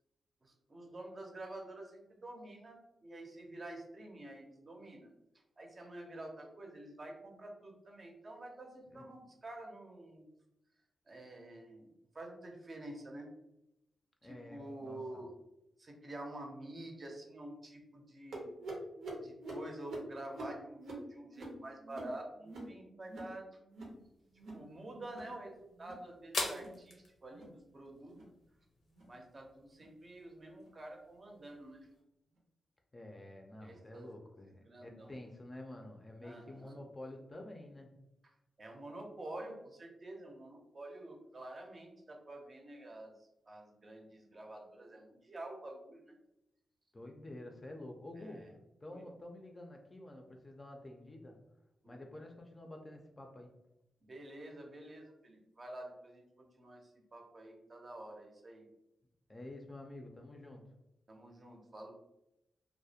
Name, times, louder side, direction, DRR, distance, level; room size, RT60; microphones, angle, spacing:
voice 1, 0.4-5.1 5.6-10.3 11.1-11.9 12.1-13.3 14.2-15.3 15.8-18.5 19.2-23.6 24.5-28.1 29.1-31.9 33.6-34.1 34.6-35.1 36.2-36.8 38.6-46.0 48.2-48.5 48.9-49.0 51.8-52.1 54.0-56.2 56.6-58.7 61.1-61.9, right 1 dB, 40° right, 1 dB, 0.6 m, -48 dB
voice 2, 14.2-15.2 32.9-37.9 46.9-51.4 51.9-53.5 59.3-60.7, left 1 dB, 25° left, 2 dB, 0.4 m, -49 dB
sound 1, 18.3-23.4 23.6-24.0 24.3-24.7 25.0-25.4 25.7-26.1 26.5-26.8 27.3-27.6 28.1-28.3 28.9-29.1 29.7-29.9 30.6-30.7 31.5-31.6, right 1 dB, 85° right, 0.6 m, -47 dB
sound 2, 23.9-32.0, left 3 dB, 70° left, 0.6 m, -47 dB
2.3 x 2.0 x 2.7 m, 0.88 s
cardioid pair, 75°, 0 cm